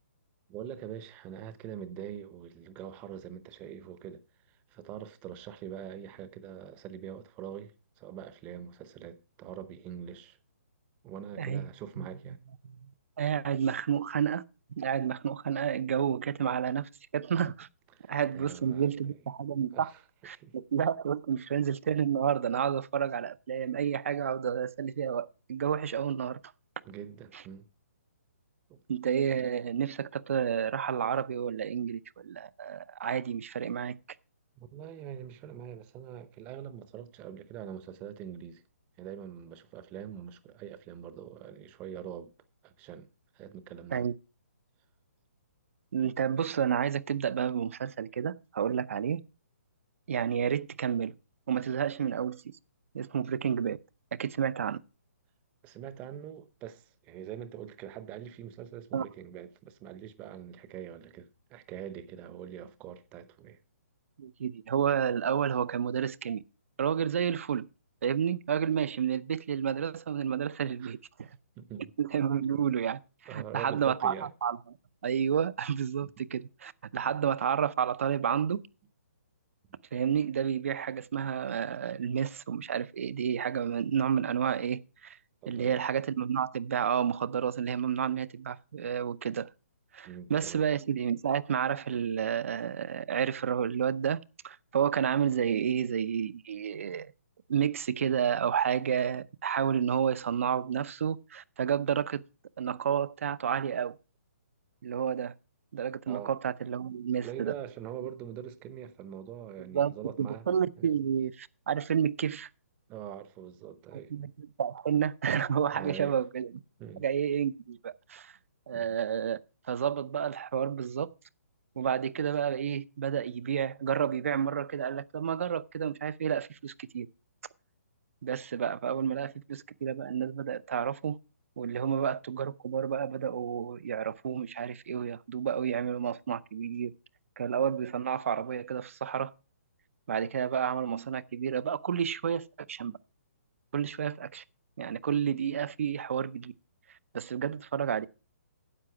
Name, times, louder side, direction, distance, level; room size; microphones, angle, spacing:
voice 1, 0.5-4.2 4.5-10.4 11.0-12.4 17.9-18.9 19.7-19.9 20.3-20.6 26.8-27.7 28.7-28.8 34.6-38.6 39.0-42.3 42.6-43.1 43.3-44.0 55.6-63.6 70.8-70.9 71.6-71.9 73.3-74.3 76.0-76.1 77.0-77.1 85.4-85.8 90.0-90.6 106.1-106.4 107.2-110.5 112.9-114.1 115.7-116.2 116.8-117.1 118.7-119.0, right 9 dB, 15° right, 0.8 m, -43 dB
voice 2, 11.4-11.7 12.0-12.1 12.6-12.9 13.2-14.4 14.8-17.7 18.1-19.9 20.2-26.4 28.9-34.0 43.9-44.1 45.9-49.2 50.1-51.2 51.5-52.4 52.9-53.8 54.2-54.8 58.9-59.1 64.2-66.4 66.8-67.7 68.0-71.3 72.0-73.0 73.3-74.6 75.0-78.6 79.9-85.2 85.5-89.5 89.9-97.1 97.5-102.2 102.6-104.0 104.8-105.3 105.7-107.5 109.6-109.9 110.2-112.5 114.1-116.5 117.0-118.4 118.7-119.4 119.6-121.1 121.8-127.1 128.2-131.2 131.6-136.9 137.4-139.3 140.1-143.0 143.7-144.4 144.8-146.5 147.1-148.1, right 8 dB, 55° right, 0.7 m, -30 dB
9.9 x 7.4 x 5.9 m
hypercardioid pair, 160°, 9 cm